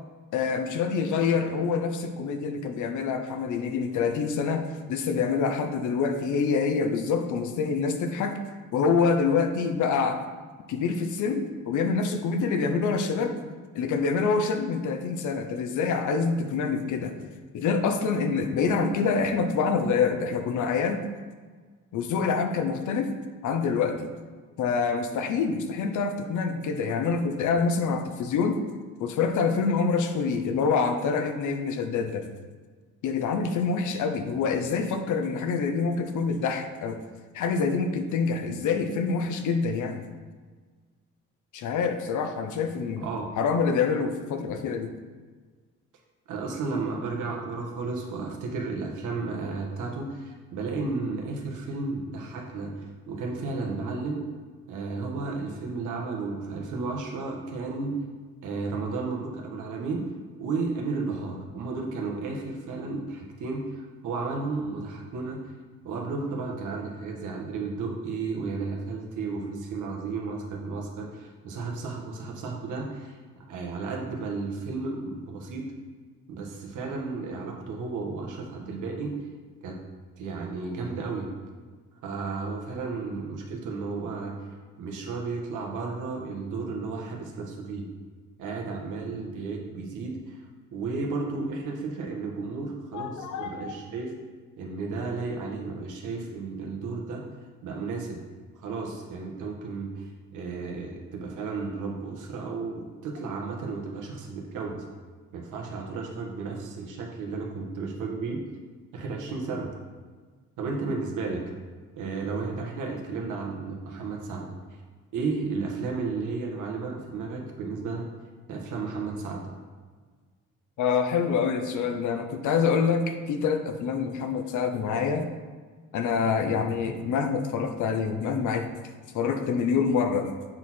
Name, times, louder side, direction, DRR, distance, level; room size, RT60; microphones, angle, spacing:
voice 1, 0.3-8.4 8.7-10.2 10.7-13.4 13.7-17.1 17.5-21.0 21.9-23.1 23.4-24.1 24.6-28.6 29.0-32.3 33.0-37.0 37.3-40.0 41.5-43.1 43.4-44.9 92.9-93.7 120.8-125.3 125.9-128.7 129.1-130.3, left 5 dB, 75° left, 7 dB, 0.8 m, -26 dB
voice 2, 43.0-43.3 46.3-52.7 53.1-54.2 54.7-58.0 58.4-60.1 60.4-65.4 65.8-73.2 73.5-75.6 76.3-79.2 79.6-79.8 80.2-81.3 82.0-84.3 84.8-87.9 88.4-90.4 90.7-94.1 94.6-97.2 97.6-98.2 98.5-104.8 105.3-108.4 108.9-109.7 110.6-111.4 112.0-114.5 115.1-118.1 118.5-119.5, right 4 dB, 85° right, 0 dB, 1.5 m, -33 dB
7.7 x 4.2 x 4.4 m, 1.5 s
cardioid pair, 90°, 30 cm